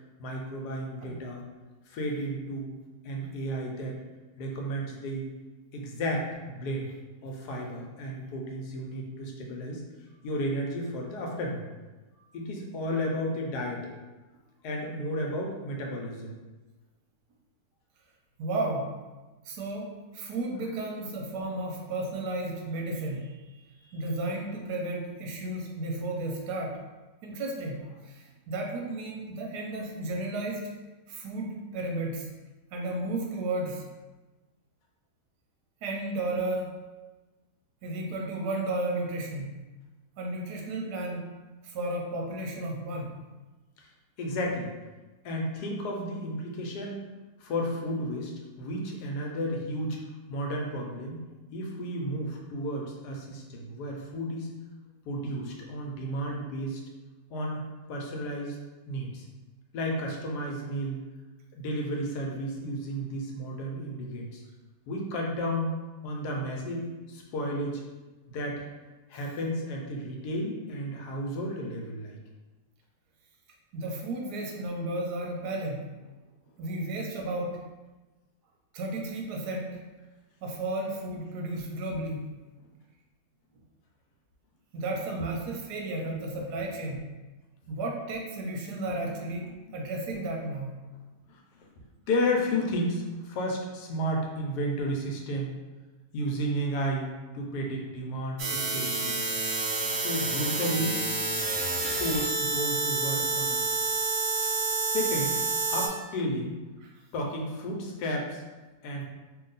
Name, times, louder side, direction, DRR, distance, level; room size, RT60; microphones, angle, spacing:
voice 1, 0.2-1.4 1.9-2.7 3.0-4.0 4.4-5.3 5.7-6.9 7.2-9.8 10.2-11.7 12.3-13.9 14.6-16.4 44.2-44.7 45.2-47.0 47.4-48.3 48.6-50.0 50.3-51.2 51.5-54.5 55.1-56.8 57.3-57.6 57.9-58.6 58.9-59.3 59.7-61.0 61.5-64.4 64.9-65.8 66.0-67.8 68.3-68.7 69.1-72.2 85.2-85.3 89.7-89.8 91.3-91.4 91.7-95.5 96.1-99.2 99.9-101.0 101.8-103.6 104.8-105.3 105.7-106.5 107.1-108.4 108.8-109.0, equal, 90° left, 0 dB, 1.2 m, -32 dB
voice 2, 18.4-18.9 19.4-26.8 27.2-30.7 31.1-32.3 32.7-33.8 35.8-36.7 37.8-39.5 40.2-41.3 41.6-43.1 73.7-75.9 76.6-77.6 78.7-79.8 80.4-82.3 84.7-87.0 87.7-90.8 106.8-107.0, right 2 dB, 80° right, 0 dB, 1.2 m, -33 dB
sound 1, 98.4-105.9, right 3 dB, 60° right, 0.7 m, -29 dB
2.9 x 2.6 x 3.8 m, 1.2 s
omnidirectional pair, 1.7 m